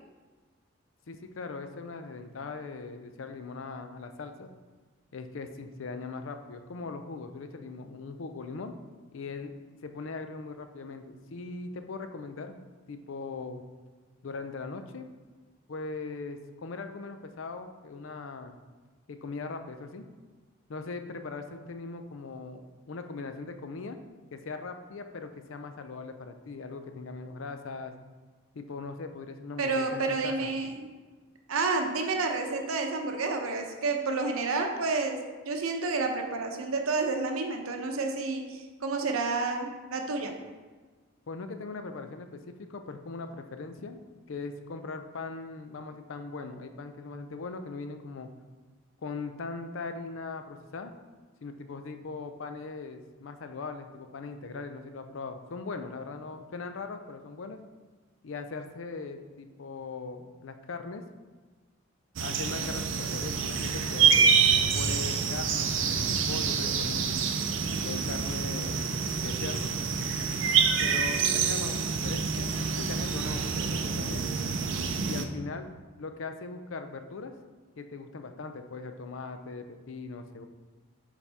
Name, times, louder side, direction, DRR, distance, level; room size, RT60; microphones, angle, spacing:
voice 1, 1.1-4.5 5.1-8.7 9.1-9.6 9.8-12.6 12.9-13.6 14.2-15.1 15.7-18.6 19.1-20.1 20.7-24.0 24.3-27.9 28.5-30.5 41.3-48.3 49.0-50.9 51.4-57.6 58.2-61.0 62.2-67.3 67.8-69.7 70.8-74.2 75.0-77.3 77.8-80.5, left 4 dB, 70° left, 8 dB, 0.5 m, -40 dB
voice 2, 29.6-30.8 31.5-40.4, right 3 dB, 90° right, 4 dB, 0.8 m, -30 dB
sound 1, 62.2-75.2, right 6 dB, 65° right, 0.5 m, -27 dB
7.0 x 4.2 x 3.4 m, 1.4 s
head